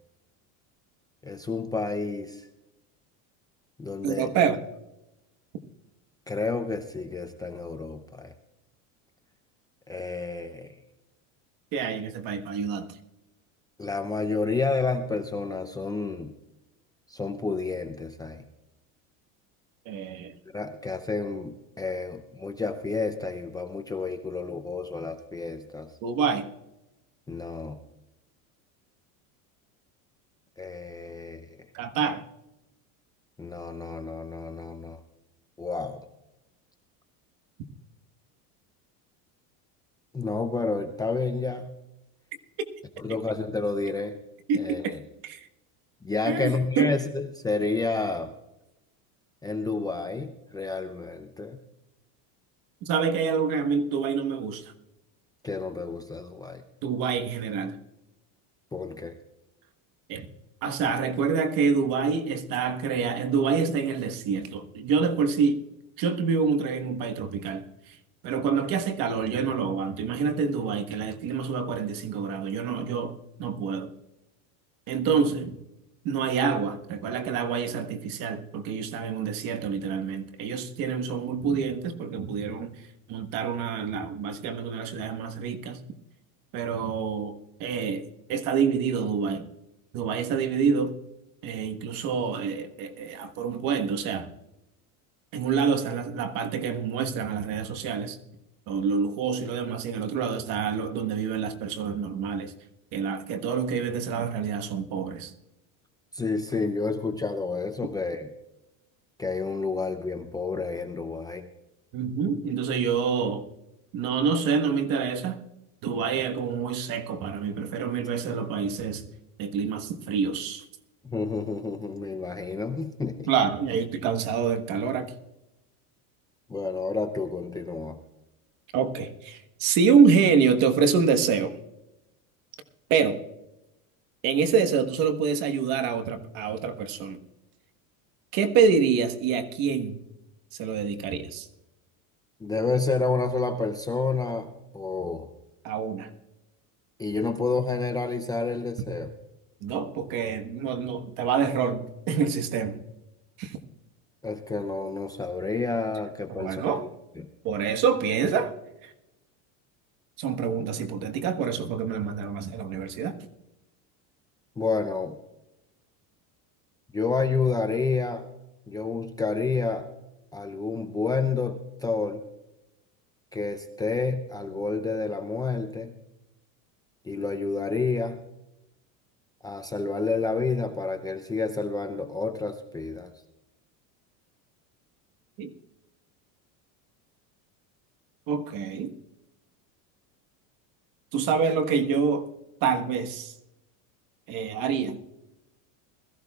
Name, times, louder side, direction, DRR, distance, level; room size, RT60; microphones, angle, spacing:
voice 1, 1.2-2.5 3.8-4.3 6.3-8.3 9.9-10.8 13.8-16.3 17.1-18.4 20.5-25.9 27.3-27.8 30.6-31.6 33.4-35.0 35.6-36.0 40.1-41.7 43.0-44.2 44.6-45.0 46.0-48.3 49.4-51.6 55.4-56.6 58.7-59.2 106.1-108.3 109.2-111.5 121.0-123.3 126.5-128.0 142.4-145.3 147.0-149.1 154.2-156.9 157.2-157.3 164.6-165.1 166.9-168.3 168.7-169.8 170.3-172.2 173.3-175.9 177.0-178.2 179.4-183.1, left 4 dB, 10° left, 5 dB, 0.5 m, -30 dB
voice 2, 4.0-4.6 11.7-12.9 19.8-20.3 26.0-26.5 31.7-32.2 44.5-45.0 45.2-45.4 46.2-46.5 46.8-46.9 52.9-54.6 56.8-57.8 60.1-60.2 60.6-65.6 66.0-68.0 68.2-73.9 74.9-75.6 76.0-82.7 83.1-85.8 86.5-89.5 89.9-91.0 91.4-94.3 95.3-98.2 98.7-102.5 102.9-105.3 111.9-113.4 113.9-115.4 115.8-119.0 119.4-120.6 123.3-125.1 128.7-131.6 132.9-133.2 134.2-137.2 138.3-140.0 140.6-141.5 145.6-146.1 149.6-152.8 153.4-153.6 156.4-156.8 157.4-158.5 158.8-158.9 160.2-163.2 185.4-185.5 188.3-189.0 191.1-192.3 192.6-193.3 194.3-195.0, right 6 dB, 50° right, 8 dB, 1.4 m, -26 dB
21.5 x 14.5 x 2.4 m, 0.92 s
supercardioid pair, 140°, 43 cm